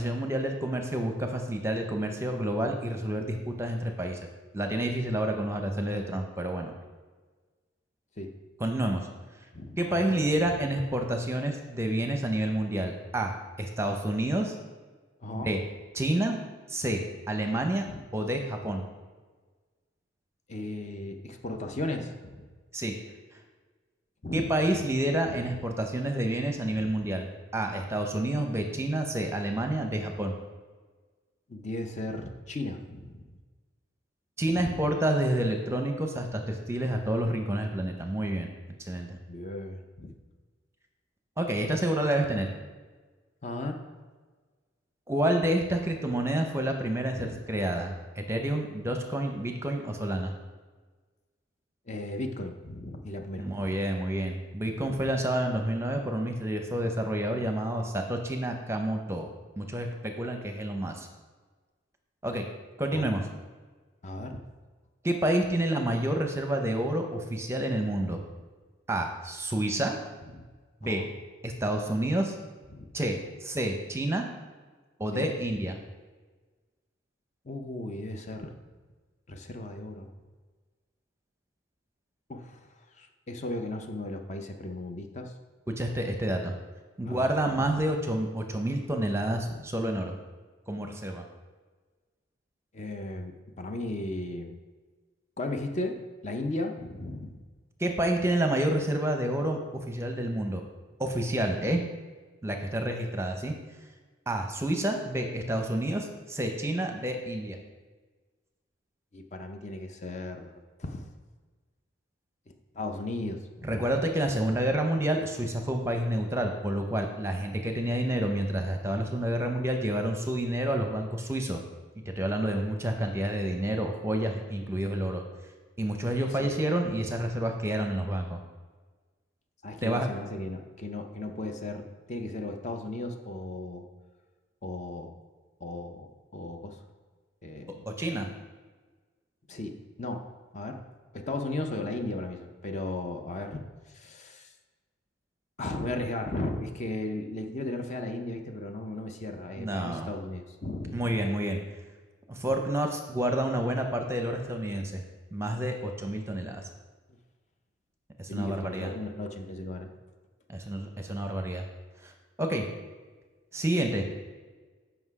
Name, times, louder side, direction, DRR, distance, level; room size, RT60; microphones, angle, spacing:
voice 1, 0.0-4.2 4.5-6.7 8.6-9.1 9.8-14.5 15.3-15.6 15.9-16.4 16.7-17.8 18.1-18.9 22.7-22.9 24.3-27.3 27.5-30.4 34.4-38.5 38.9-39.2 41.4-42.5 45.1-50.3 53.4-59.3 59.6-61.1 62.2-62.4 62.8-63.3 65.0-68.2 68.9-70.0 70.8-71.0 71.4-72.3 72.9-74.2 75.0-75.8 85.8-86.5 87.0-90.1 90.7-91.2 97.8-100.6 101.0-101.8 102.4-103.5 104.3-107.6 113.6-121.6 122.2-125.2 125.8-128.4 129.8-130.1 137.9-138.3 149.6-150.1 150.9-151.6 152.3-155.0 155.3-156.6 158.2-158.9 160.5-161.7 162.0-162.1 162.4-162.7 163.5-164.0, right 1 dB, 15° right, 4 dB, 0.7 m, -29 dB
voice 2, 9.5-10.2 10.4-10.5 15.2-15.5 17.9-18.0 20.5-22.1 24.2-24.5 25.2-25.4 26.7-27.0 31.5-33.2 34.5-34.8 39.3-40.1 43.4-43.8 47.1-47.4 51.9-53.7 54.7-55.1 62.9-63.0 64.0-64.4 70.3-70.4 70.8-71.1 72.7-72.9 75.1-75.3 77.5-78.5 79.3-80.1 82.3-82.6 83.0-85.3 87.0-87.7 89.5-89.6 92.7-94.5 95.4-97.4 109.1-111.1 112.5-113.9 126.4-126.5 126.9-127.0 129.6-133.9 134.6-135.1 135.6-136.8 137.4-137.9 139.5-140.3 140.5-140.8 141.1-144.5 145.6-151.2 152.5-152.6 158.3-159.9, left 2 dB, 35° left, 5 dB, 0.6 m, -36 dB
7.8 x 5.8 x 4.7 m, 1.4 s
head